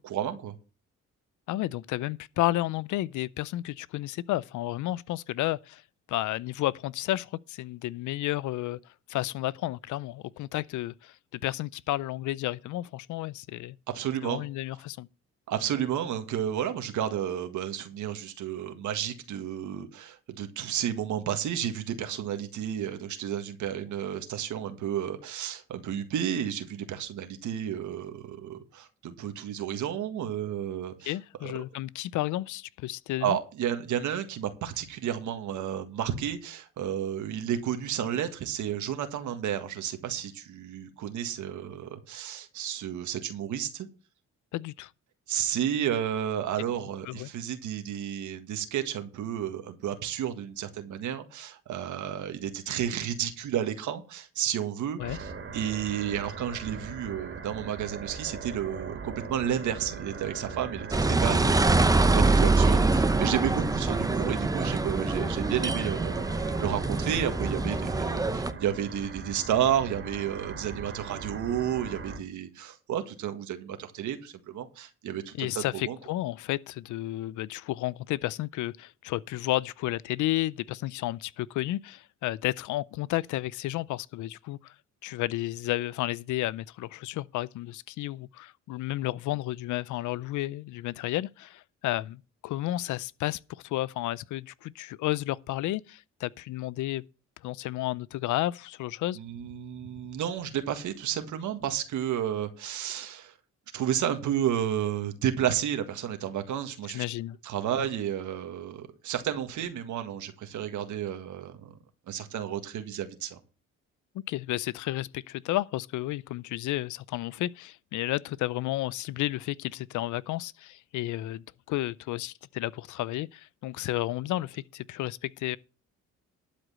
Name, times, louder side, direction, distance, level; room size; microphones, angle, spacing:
voice 1, 0.0-0.5 13.9-14.5 15.5-31.1 31.4-31.6 33.2-43.9 45.3-76.0 99.1-103.3 103.7-107.0 107.4-111.8 112.1-113.4, right 10 dB, 75° right, 1.7 m, -32 dB
voice 2, 1.5-5.8 6.1-8.8 9.1-13.8 14.2-15.1 31.0-33.4 44.5-44.9 47.1-47.3 55.0-55.2 75.3-84.7 85.0-97.0 97.4-99.2 106.9-107.4 107.8-107.9 114.3-125.6, left 16 dB, 80° left, 0.5 m, -32 dB
sound 1, 55.0-72.2, right 5 dB, 40° right, 2.6 m, -40 dB
sound 2, 60.9-68.5, right 3 dB, 10° right, 0.7 m, -24 dB
12.0 x 5.0 x 7.5 m
cardioid pair, 90°, 30 cm